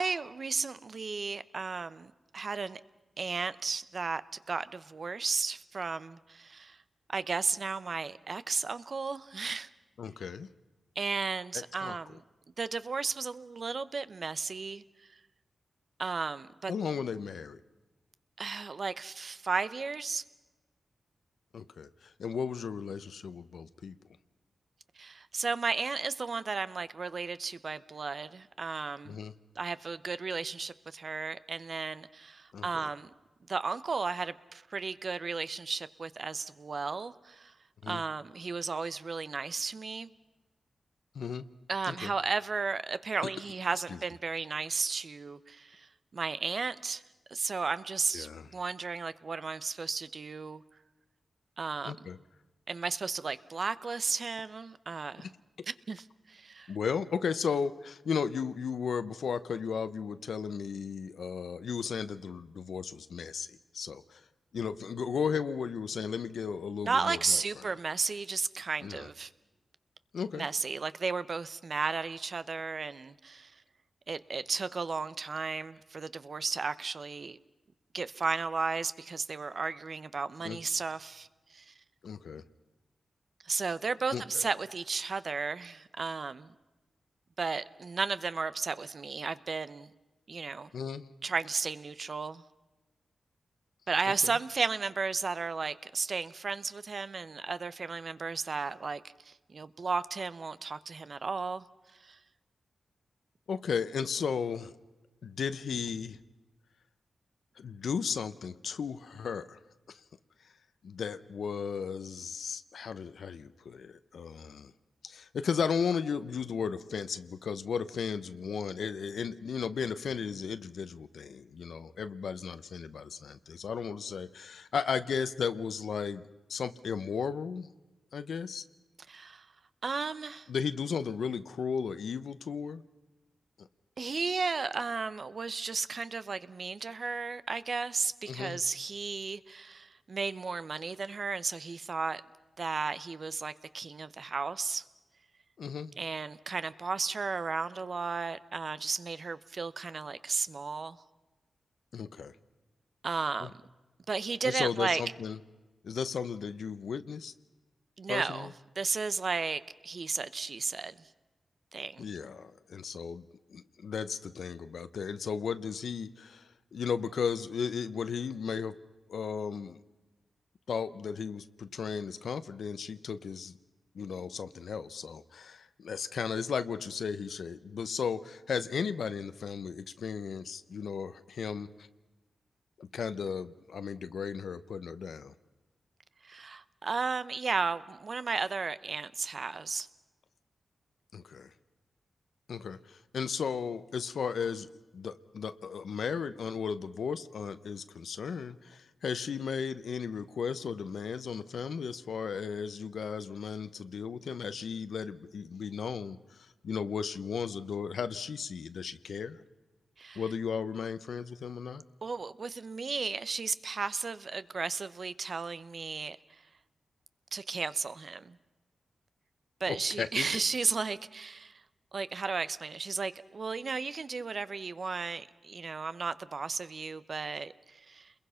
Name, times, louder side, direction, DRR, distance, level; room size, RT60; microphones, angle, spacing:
voice 1, 0.0-2.8 3.2-4.2 4.5-6.8 7.1-9.7 11.0-12.2 12.6-14.8 16.0-16.7 18.4-20.2 25.0-29.2 29.6-33.1 33.5-37.5 37.9-40.1 41.7-47.0 47.3-50.6 51.6-51.9 52.7-55.3 55.7-56.7 66.8-69.3 70.3-73.5 74.1-77.4 77.9-81.7 83.4-86.5 87.4-89.9 90.3-90.7 91.2-92.4 93.9-101.6 102.0-102.2 129.1-129.5 129.8-130.5 134.0-142.2 142.6-144.8 146.0-151.0 153.0-153.5 154.1-155.0 158.0-158.5 158.8-161.0 161.7-162.0 186.2-189.9 210.0-210.2 212.0-216.2 217.3-218.4 219.6-221.6 221.9-228.1, right 4 dB, 55° right, 15 dB, 0.8 m, -34 dB
voice 2, 10.0-10.5 11.5-11.9 16.7-17.6 21.5-24.0 29.1-29.3 32.5-32.9 37.8-38.0 41.1-41.5 41.9-42.1 43.2-43.3 43.9-44.0 48.1-48.5 51.8-52.2 56.7-64.2 64.5-67.4 68.8-69.1 70.1-70.5 80.4-80.6 82.0-82.4 84.1-84.4 90.7-91.1 103.5-104.7 105.2-106.2 107.6-109.6 109.9-110.0 110.8-114.7 115.0-127.7 128.1-128.6 130.5-132.8 133.6-133.7 138.3-138.6 145.6-145.9 151.9-152.3 153.4-153.5 154.4-155.4 155.8-157.3 158.1-158.5 162.0-163.2 163.5-168.8 169.1-169.8 170.7-173.5 173.9-181.9 182.8-185.3 191.1-191.5 192.5-206.2 206.6-209.4 210.2-211.8 219.7-220.3, left 6 dB, 85° left, 12 dB, 0.7 m, -35 dB
30.0 x 21.5 x 5.7 m, 1.2 s
cardioid pair, 70°, 0 cm